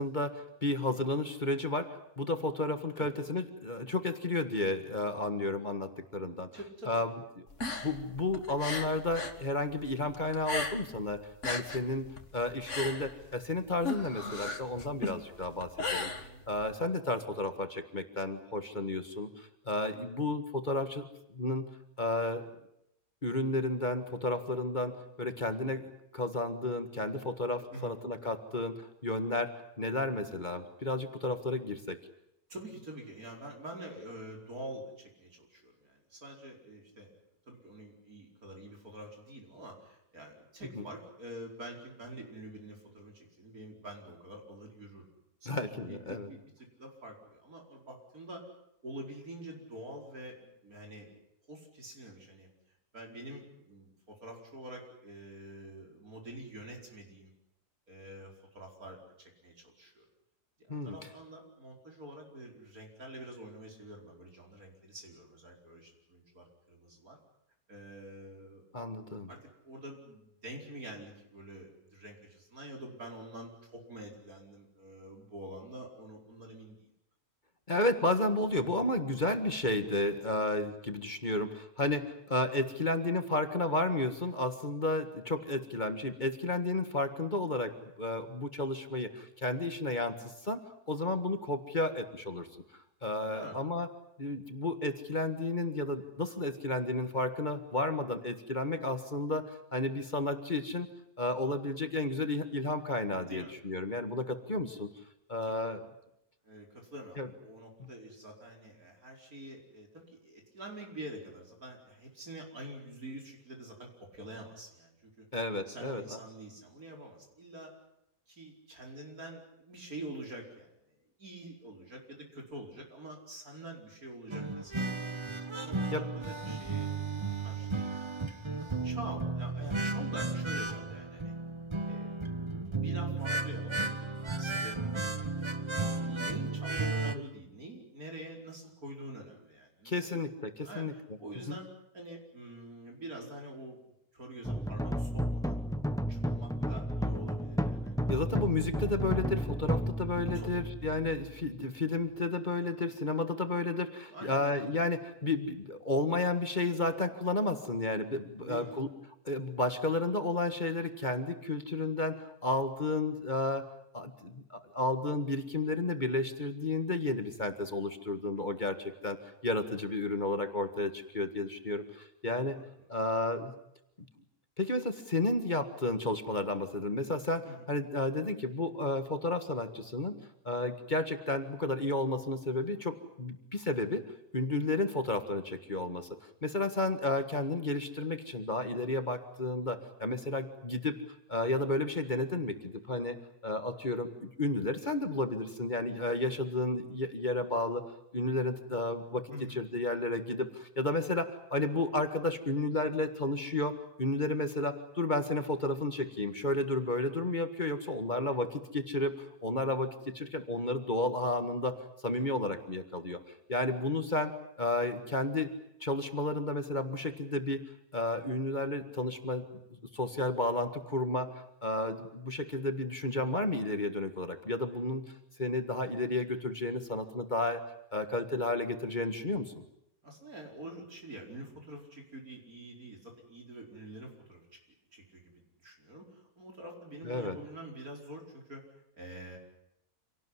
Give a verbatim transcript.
da bir hazırlanış süreci var. Bu da fotoğrafın kalitesini, eee, çok etkiliyor diye, eee, anlıyorum anlattıklarından. Tabii, tabii. Emm, bu bu alanlarda herhangi bir ilham kaynağı oldu mu sana? Yani senin, eee, işlerinde ya, senin tarzın ne mesela? Bir de ondan birazcık daha bahsedelim. Eee, sen ne tarz fotoğraflar çekmekten hoşlanıyorsun? Eee, bu fotoğrafçının, eee, ürünlerinden, fotoğraflarından böyle kendine kazandığın, kendi fotoğraf sanatına kattığın yönler neler mesela? Birazcık bu taraflara girsek. Tabii ki, tabii ki. Yani, ben ben de, eee, doğal çekmeye çalışıyorum yani. Sadece, eee, işte, tabii ki onun iyi kadar iyi bir fotoğrafçı değilim ama yani Hı tek hı. fark, eee, belki ben de ünlü birinin fotoğrafını çekseydim benim ben de o kadar alır yürürdüm. Sadece Belki de, bir bir evet. bir bir tık da fark oluyor ama, hani, baktığımda olabildiğince doğal ve, yani, poz kesilmemiş, hani, ben benim, ımm, fotoğrafçı olarak, eee, modeli yönetmediğim, eee, fotoğraflar çekmeye çalışıyorum. Diğer Hımm. taraftan da montaj olarak ve renklerle biraz oynamayı seviyorum ben. Böyle canlı renkleri seviyorum. Özellikle böyle, işte, turuncular, kırmızılar. Eee, Anladım. Artık orada denk mi geldik böyle renk açısından ya da ben ondan çok mu etkilendim, eee, bu alanda onu ondan emin değilim. Evet, bazen bu oluyor. Bu ama güzel bir şey de, eee, gibi düşünüyorum. Hani, eee, etkilendiğinin farkına varmıyorsun. Aslında çok etkilenmişim. Etkilendiğinin farkında olarak, eee, bu çalışmayı kendi işine yansıtsan o zaman bunu kopya etmiş olursun. Eee, Evet. ama, eee, bu etkilendiğinin ya da nasıl etkilendiğinin farkına varmadan etkilenmek aslında, hani, bir sanatçı için, eee, olabilecek en güzel il ilham kaynağı Değil diye mi? düşünüyorum. Yani buna katılıyor musun? Eee, Kesinlikle, evet. Eee, katılıyorum. ya O o noktada, eee, zaten, hani, eee, her şeyi, eee, tabii ki etkilenmek bir yere kadar. Zaten hepsini aynı yüzde yüz şekilde de zaten kopyalayamazsın yani. Çünkü Evet, sen o evet. insan değilsen. Bunu yapamazsın. İllaki kendinden bir şey olacak yani. İyi olacak ya da kötü olacak ama senden bir şey olacak mesela. O Yap noktada şeye, eee, karşıyım yani. Çal. Ya, eee, çal da şöyle çal yani, hani, eee, bir laf vardır ya, lafı severim o lafı. Neyi çaldığın önemli değil. Neyi nereye nasıl koyduğun önemli yani. Mesela Kesinlikle, aynen. kesinlikle. O Hı hı. yüzden, hani, ımm, biraz da, hani, o kör göze parmak sokmadan çalmak da iyi olabilir yani, hani. Ya, zaten bu müzikte de böyledir, fotoğrafta da Çok. böyledir, yani fi filmde de böyledir, sinemada da böyledir. Aynen. Aaa, yani bi bi olmayan bir şeyi zaten kullanamazsın yani. Bi Değil aaa, mi? kul eee, başkalarında olan şeyleri kendi kültüründen aldığın, aaa, ad aldığın birikimlerinle birleştirdiğinde yeni bir sentez oluşturduğunda o gerçekten yaratıcı bir ürün olarak ortaya çıkıyor diye düşünüyorum. Yani, Aynen. aaa Peki, mesela senin yaptığın çalışmalardan bahsedelim. Mesela sen, Hı hı. hani, eee, dedin ki bu, eee, fotoğraf sanatçısının, eee, gerçekten bu kadar iyi olmasının sebebi çok bir sebebi ünlülerin fotoğraflarını çekiyor olması. Mesela sen, eee, kendini geliştirmek için daha ileriye baktığında, ya, mesela gidip, eee, ya da böyle bir şey denedin mi? Gidip, hani, eee, atıyorum ünlüleri sen de bulabilirsin. Yani, eee, yaşadığın ye yere bağlı ünlülerin t Hı vakit hı. geçirdiği yerlere gidip ya da mesela, hani, bu arkadaş ünlülerle tanışıyor, ünlüleri mesela, "Dur ben senin fotoğrafını çekeyim, şöyle dur, böyle dur." mu yapıyor yoksa onlarla vakit geçirip, onlarla vakit geçirirken onları doğal anında samimi olarak mı yakalıyor? Yani bunu sen, eee, kendi çalışmalarında mesela bu şekilde bir, eee, ünlülerle tanışma, sosyal bağlantı kurma, eee, bu şekilde bir düşüncen var mı ileriye dönük olarak? Ya da bunun seni daha ileriye götüreceğini, sanatını daha, eee, kaliteli hâle getireceğini düşünüyor musun? Aslında, yani, olay şey ya, ünlü fotoğrafı çekiyor diye iyi değil. Zaten iyidir ve ünlülerin fotoğrafı çeki çekiyor gibi düşünüyorum ama o tarafta benim bunu Evet. yapabilmem biraz zor çünkü, eee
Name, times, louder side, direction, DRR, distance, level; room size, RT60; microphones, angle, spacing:
voice 1, 0.0-6.5 6.9-7.5 7.8-21.0 21.3-21.7 22.0-22.5 23.2-29.5 29.8-32.0 40.7-40.8 45.5-46.3 60.7-61.0 68.7-69.3 77.7-90.2 90.4-90.6 90.9-92.5 93.0-93.9 94.2-100.9 101.2-104.9 105.3-105.8 107.2-107.3 115.3-116.2 125.9-126.0 139.9-140.9 141.5-141.6 148.1-158.9 159.3-163.7 163.9-169.2 169.4-172.6 172.9-173.5 174.6-180.2 180.5-184.0 184.3-186.1 186.4-191.0 191.3-211.8 212.0-213.2 213.5-214.3 214.6-215.5 215.8-217.6 217.9-219.5 219.7-221.3 221.6-225.0 225.4-227.6 227.9-229.6 237.0-237.4, left 2 dB, 30° left, 7 dB, 1.8 m, -32 dB
voice 2, 6.5-7.0 16.1-16.4 27.7-27.9 32.5-37.2 37.5-45.1 45.4-48.4 48.8-51.2 51.5-52.5 52.9-57.3 57.9-60.1 60.7-67.2 67.7-68.6 69.3-76.9 93.3-93.6 103.2-103.5 105.4-105.6 106.4-115.3 115.7-117.7 118.3-125.1 125.6-126.9 127.4-128.4 128.8-131.3 131.9-133.9 134.2-135.5 136.0-140.2 140.6-141.7 141.9-143.8 144.1-145.6 146.1-148.1 150.3-150.6 154.1-154.6 158.4-158.7 168.4-168.7 172.8-172.9 177.4-177.7 199.3-199.6 230.0-234.5 234.9-238.6 238.9-239.4, right 1 dB, 75° right, 1 dB, 5.4 m, -46 dB
sound 1, 7.5-9.4 9.7-11.0 11.3-16.7, left 3 dB, 55° left, 2.2 m, -36 dB
sound 2, 124.3-137.2, right 3 dB, 20° right, 1.1 m, -34 dB
sound 3, 144.4-151.7, equal, 5° left, 1.0 m, -33 dB
27.0 x 18.0 x 9.8 m, 0.82 s
omnidirectional pair, 1.5 m